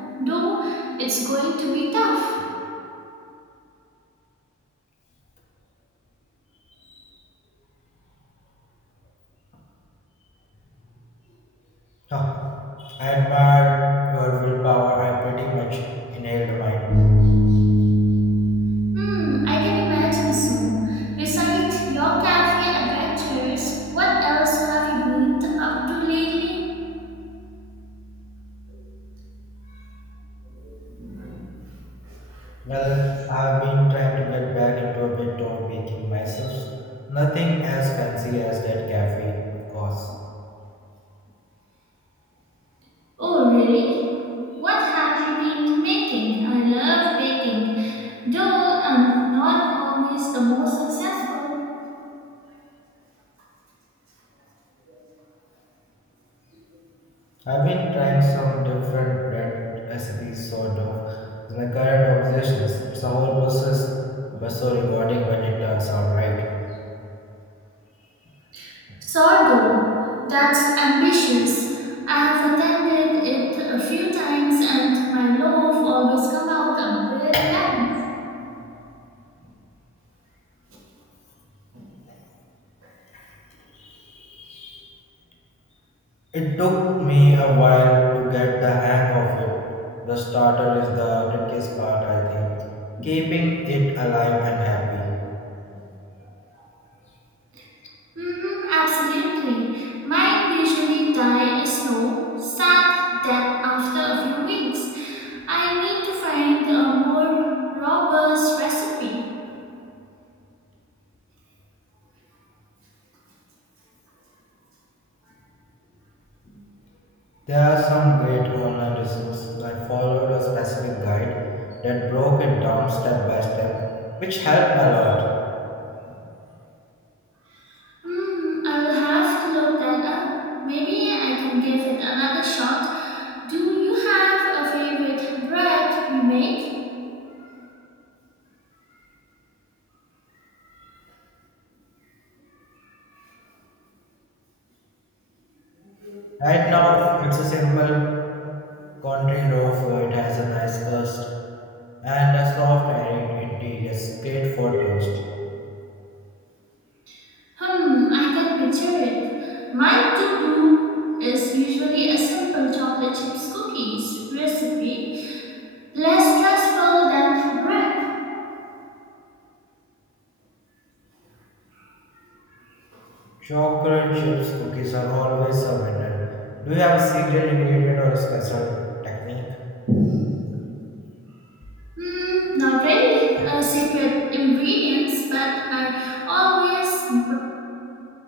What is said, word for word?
though it's going to be tough. Huh. I admire your willpower. I pretty much inhaled mine. Hmm, I can imagine so. Besides your cafe adventures, what else have you been up to lately? Well, I've been trying to get back into a bit of baking myself. Nothing as fancy as that cafe, of course. Oh, really? What have you been making? I love baking, though I'm not always the most successful. I've been trying some different bread recipes, sort of. It's my current obsession. It's a whole process, but so rewarding when it turns out right. Sourdough, that's ambitious. I have attended it a few times and my loaf always come out a bit bland. It took me a while to get the hang of it. The starter is the trickiest part, I think. Keeping it alive and happy. Mm-hmm, absolutely. Mine usually die a slow, sad death after a few weeks. I need to find a more robust recipe. There are some great online resources. I followed a specific guide that broke it down step by step, which helped a lot. Hmm, I'll have to look that up. Maybe I can give it another shot. Do you have a favorite bread you make? Right now, it's a simple country loaf. uh, It has a nice crust and a soft airy interior. It's great for toast. Hmm, I can picture it. Mine too is usually a simple chocolate chips cookies recipe, less stressful than bread. Chocolate chips cookies are always a winner. Do you have a secret ingredient or a special technique? Hmm, not really a secret ingredients, but I always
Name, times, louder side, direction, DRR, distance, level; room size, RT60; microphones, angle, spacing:
voice 1, 0.2-2.4 18.9-26.6 30.6-31.4 43.2-44.0 44.6-51.6 64.3-64.4 68.5-68.7 69.1-69.8 70.2-77.8 81.7-81.8 93.0-93.1 95.7-95.8 98.2-109.2 128.0-130.3 130.6-136.7 146.0-146.3 149.3-149.4 154.7-154.8 157.1-157.2 157.6-160.8 161.2-165.5 165.9-168.0 179.9-180.1 182.0-187.3, equal, 75° right, -4 dB, 0.8 m, -21 dB
voice 2, 12.1-12.4 12.8-13.8 14.1-15.8 16.1-16.9 32.6-36.7 37.1-39.4 39.7-40.1 57.5-59.6 59.9-61.2 61.5-63.9 64.4-66.5 77.3-77.5 83.1-83.2 83.8-84.8 86.3-89.6 90.0-92.5 93.0-95.1 117.5-121.3 121.8-123.8 124.2-125.3 140.8-140.9 146.4-148.1 149.0-151.2 152.0-155.1 173.4-176.2 176.6-178.8 179.0-179.4 183.4-183.5 183.8-183.9, equal, 35° left, -1 dB, 0.4 m, -21 dB
sound 1, 16.9-32.8, equal, 75° left, 1.5 m, -25 dB
3.8 x 2.5 x 3.4 m, 2.7 s
head